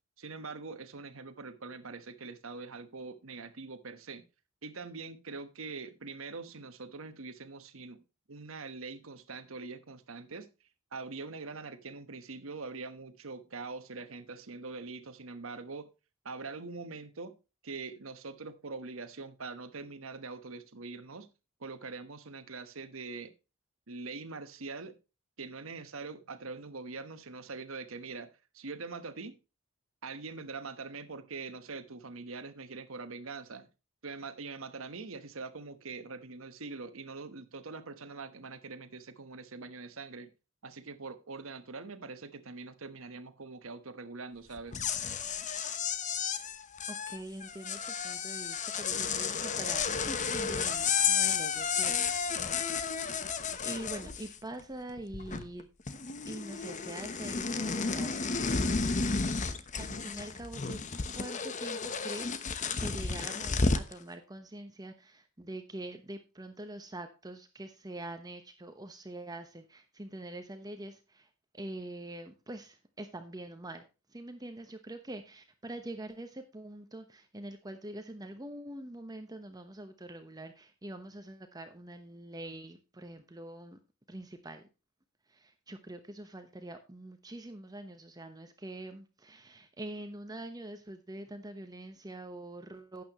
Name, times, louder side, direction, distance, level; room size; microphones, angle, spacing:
voice 1, 0.2-4.2 4.6-8.0 8.3-10.5 10.9-15.9 16.2-17.3 17.6-21.3 21.6-23.3 23.9-24.9 25.4-29.4 30.0-33.7 34.0-40.3 40.6-44.8, right 4 dB, 70° right, 1.1 m, -43 dB
sound 1, 44.6-54.6 54.9-55.6 55.9-63.9, left 5 dB, 35° left, 0.9 m, -32 dB
voice 2, 46.2-46.6 46.9-52.0 53.6-55.7 55.9-56.0 56.3-58.8 59.8-71.3 71.5-73.8 74.1-83.8 84.1-84.6 85.3-93.0, right 1 dB, 20° right, 1.0 m, -44 dB
12.0 x 8.7 x 3.0 m
head